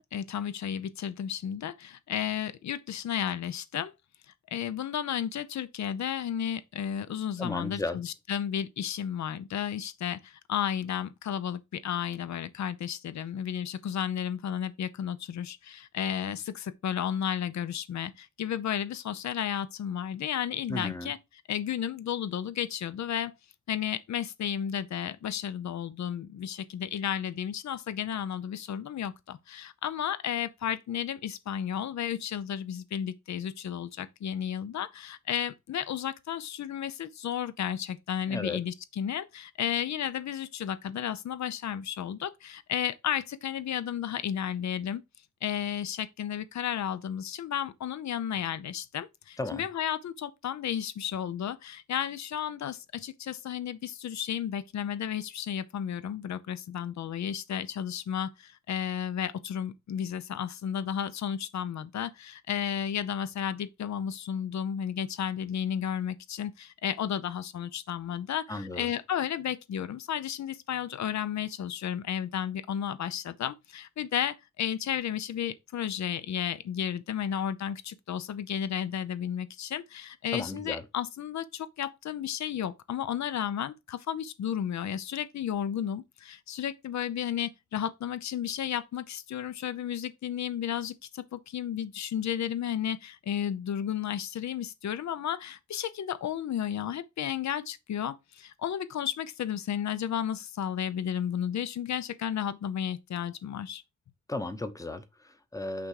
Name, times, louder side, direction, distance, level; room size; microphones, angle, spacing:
voice 1, 0.0-3.9 4.5-21.2 21.5-23.3 23.7-45.0 45.4-103.8, left 9 dB, 70° left, 0.6 m, -33 dB
voice 2, 7.4-8.0 20.7-21.1 38.3-38.6 49.4-49.7 68.5-68.9 80.3-80.9 104.3-105.9, left 2 dB, 10° left, 0.8 m, -35 dB
5.8 x 3.7 x 4.8 m
wide cardioid pair, 125°, 29 cm